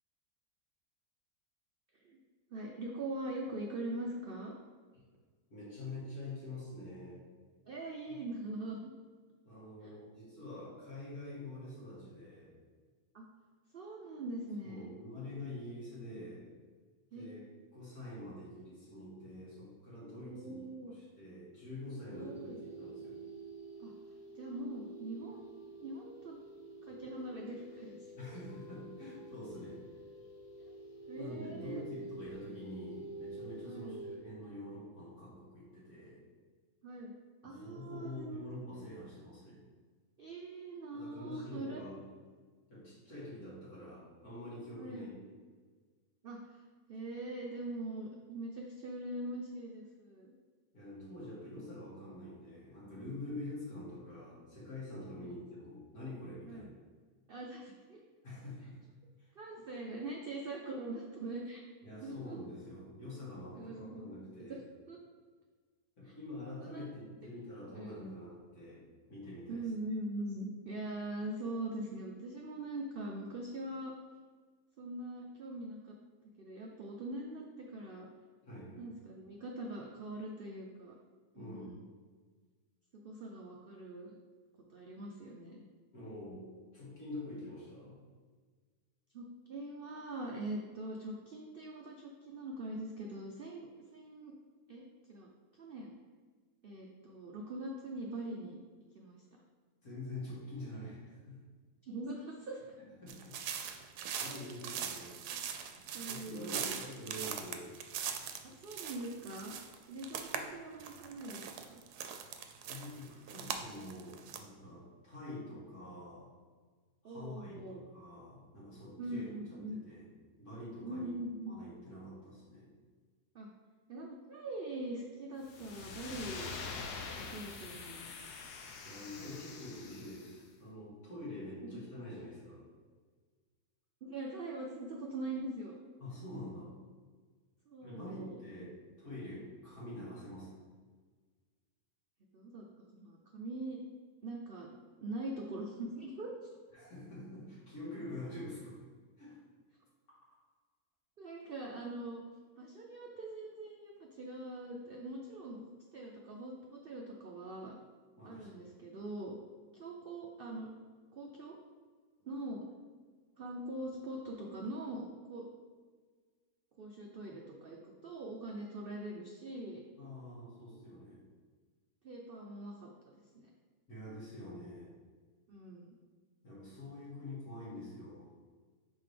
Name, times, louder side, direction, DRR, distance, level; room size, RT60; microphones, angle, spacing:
voice 1, 2.5-4.5 7.7-8.9 9.8-9.9 13.1-13.2 13.7-14.9 17.1-17.3 20.2-21.0 22.1-22.6 23.8-23.9 24.3-25.4 25.8-26.4 26.8-28.0 30.7-30.8 31.1-31.8 33.6-34.0 36.8-37.1 37.4-38.4 40.2-41.8 44.7-45.1 46.2-46.6 46.9-50.3 55.2-55.3 56.4-56.7 57.3-58.0 59.4-61.6 62.0-62.4 63.5-64.1 64.5-64.6 64.9-65.0 66.0-66.1 66.6-66.8 67.7-68.1 69.5-73.9 74.8-76.0 76.4-78.1 78.8-81.0 81.3-81.9 82.9-84.2 84.7-85.6 89.1-94.3 94.7-94.8 95.1-95.3 95.6-95.9 96.6-98.6 98.9-99.2 101.8-102.8 104.2-104.3 105.3-105.4 105.9-106.8 108.4-109.6 109.9-111.8 117.0-117.8 119.0-119.8 120.8-121.5 123.3-123.5 123.9-126.6 127.2-128.1 134.0-135.8 137.7-138.4 142.3-142.7 142.9-143.8 144.2-144.7 145.0-146.3 151.2-152.2 152.6-157.8 158.2-159.4 159.7-160.7 161.1-161.6 162.3-162.6 163.4-165.5 166.8-169.8 172.0-173.5 175.5-176.0, right 2 dB, 65° right, 0 dB, 0.5 m, -42 dB
voice 2, 5.5-7.2 8.1-8.2 9.4-12.5 14.6-16.5 17.2-17.4 17.7-23.2 28.2-29.9 31.1-36.2 37.4-39.6 40.9-42.0 42.7-45.2 50.7-56.7 58.2-58.8 59.2-59.3 61.8-64.6 66.0-68.8 69.1-69.6 78.4-78.9 81.3-81.8 85.9-88.0 99.8-101.4 102.8-103.9 104.2-105.2 106.1-107.7 110.3-110.5 112.7-116.3 117.0-119.2 119.5-120.1 120.4-121.1 121.5-122.7 128.8-132.7 136.0-136.7 137.8-140.6 146.7-148.8 149.2-149.4 158.2-158.5 170.0-171.2 173.9-174.9 176.4-178.3, left 1 dB, 65° left, -8 dB, 2.6 m, -46 dB
sound 1, 22.1-34.2, right 2 dB, 25° left, 0.9 m, -48 dB
sound 2, 103.1-110.4 110.7-114.4, right 8 dB, 85° right, 1.1 m, -41 dB
sound 3, 125.4-130.4, left 4 dB, 90° left, 1.2 m, -45 dB
5.8 x 5.0 x 3.3 m, 1.5 s
omnidirectional pair, 1.7 m